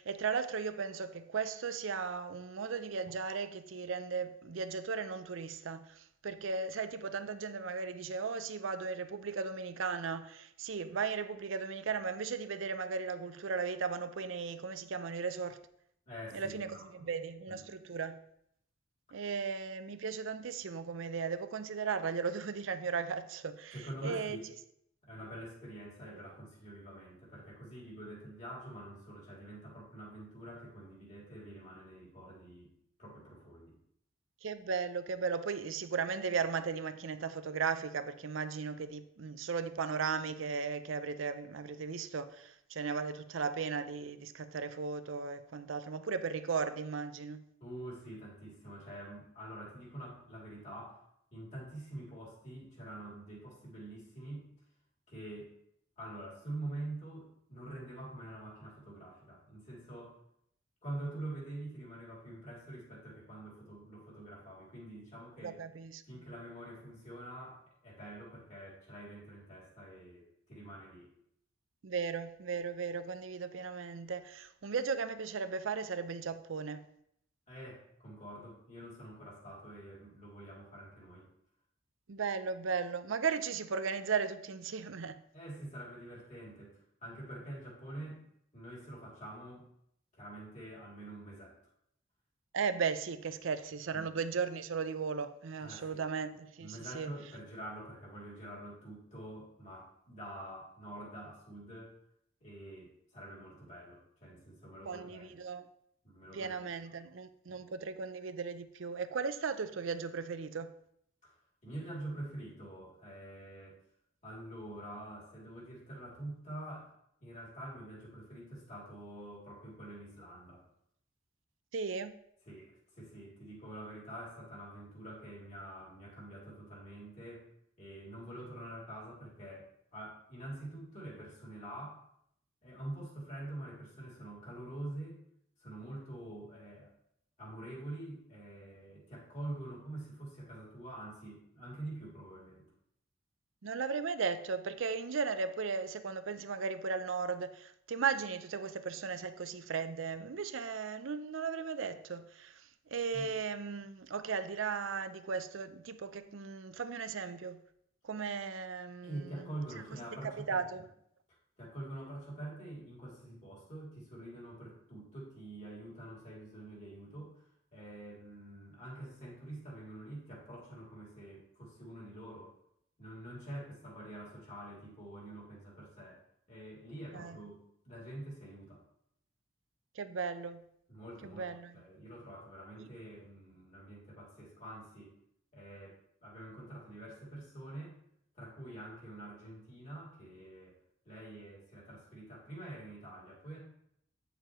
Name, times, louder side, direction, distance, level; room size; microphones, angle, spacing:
voice 1, 0.0-15.6 16.3-18.2 19.1-24.4 26.1-26.2 34.4-47.5 65.4-66.2 71.8-76.8 82.1-85.2 92.5-97.1 104.9-105.6 106.3-110.8 121.7-122.2 143.6-152.6 152.9-157.6 158.0-159.5 160.2-160.9 177.1-177.4 180.0-180.6 181.2-181.7 182.8-182.9, right 5 dB, 75° right, 0.5 m, -36 dB
voice 2, 16.1-17.1 17.5-17.6 23.7-24.5 25.0-32.7 33.0-33.8 47.6-51.0 51.3-54.5 55.1-55.5 56.0-60.2 60.8-65.6 66.1-71.1 77.5-81.3 85.3-88.2 88.5-89.7 90.1-91.5 93.9-94.1 95.6-96.0 96.6-102.0 102.4-105.3 106.0-106.6 107.5-107.6 111.2-111.3 111.6-113.8 114.2-116.9 117.2-120.6 122.5-127.5 127.8-129.7 129.9-132.0 132.6-135.2 135.6-136.9 137.4-142.7 153.1-153.3 159.0-160.7 161.3-172.5 173.0-176.2 176.5-177.6 177.8-178.8 180.9-181.5 181.7-185.1 185.5-188.0 188.3-190.8 191.0-193.6, right 1 dB, 35° left, 2.8 m, -46 dB
8.9 x 6.8 x 3.1 m
head